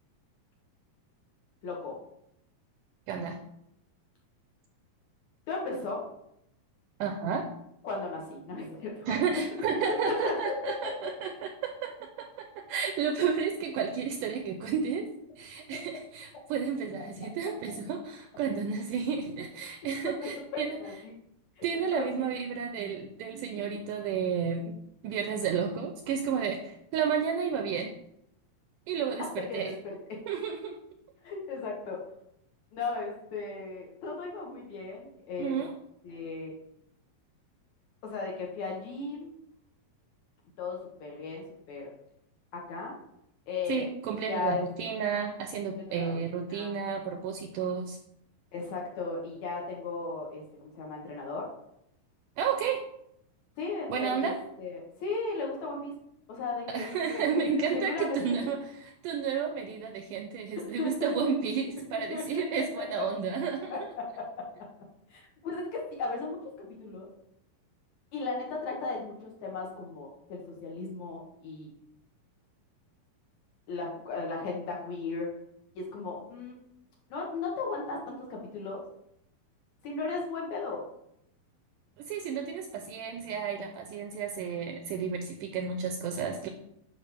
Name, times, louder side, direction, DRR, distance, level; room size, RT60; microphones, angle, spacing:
voice 1, 1.6-2.0 5.5-6.0 7.8-9.1 9.9-10.6 20.0-21.1 21.6-21.7 21.9-22.2 29.5-29.7 30.1-30.2 31.2-32.0 32.7-35.6 36.0-36.5 38.0-39.3 40.6-41.9 42.5-43.0 43.5-43.9 44.3-44.6 45.8-46.2 46.5-46.7 48.5-51.5 53.6-54.3 54.6-55.9 56.3-58.4 60.7-61.3 61.9-62.6 63.0-63.1 63.7-64.2 65.1-67.1 68.1-71.7 73.7-75.3 75.8-76.6 77.1-78.8 79.8-80.8, left 4 dB, 60° left, -1 dB, 2.1 m, -36 dB
voice 2, 3.1-3.4 7.0-7.5 9.1-11.9 12.2-15.1 15.4-20.8 21.6-24.7 25.0-27.9 28.9-29.7 30.3-30.8 35.4-35.7 43.7-48.0 52.4-52.8 53.9-54.4 56.7-63.8 82.0-86.5, right 6 dB, 80° right, 5 dB, 1.9 m, -32 dB
9.5 x 5.8 x 3.4 m, 0.77 s
omnidirectional pair, 4.3 m